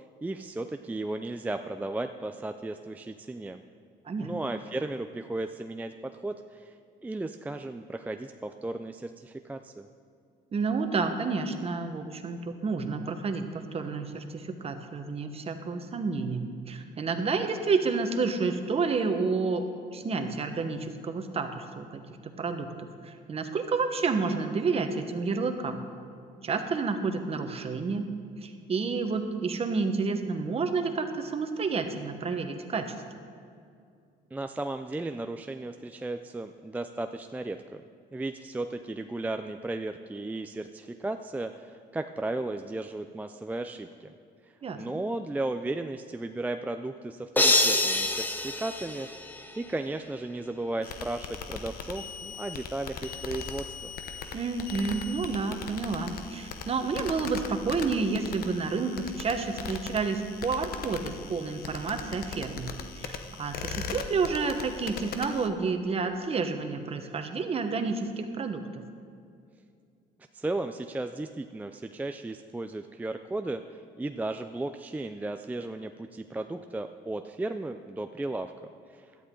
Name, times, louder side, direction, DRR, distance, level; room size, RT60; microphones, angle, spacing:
voice 1, 0.0-3.6 4.2-6.7 7.0-9.9 34.3-37.8 38.1-44.1 44.7-49.1 49.6-53.9 70.3-79.1, right 2 dB, 10° right, 7 dB, 0.4 m, -35 dB
voice 2, 10.5-22.7 23.0-25.9 26.4-28.1 28.4-32.9 44.6-45.0 54.3-68.8, right 4 dB, 35° right, 7 dB, 1.2 m, -30 dB
sound 1, 47.4-49.7, left 2 dB, 10° left, 1.0 m, -26 dB
sound 2, 50.8-65.5, left 6 dB, 60° left, 1.0 m, -39 dB
17.0 x 12.5 x 3.9 m, 2.4 s
cardioid pair, 110°, 17 cm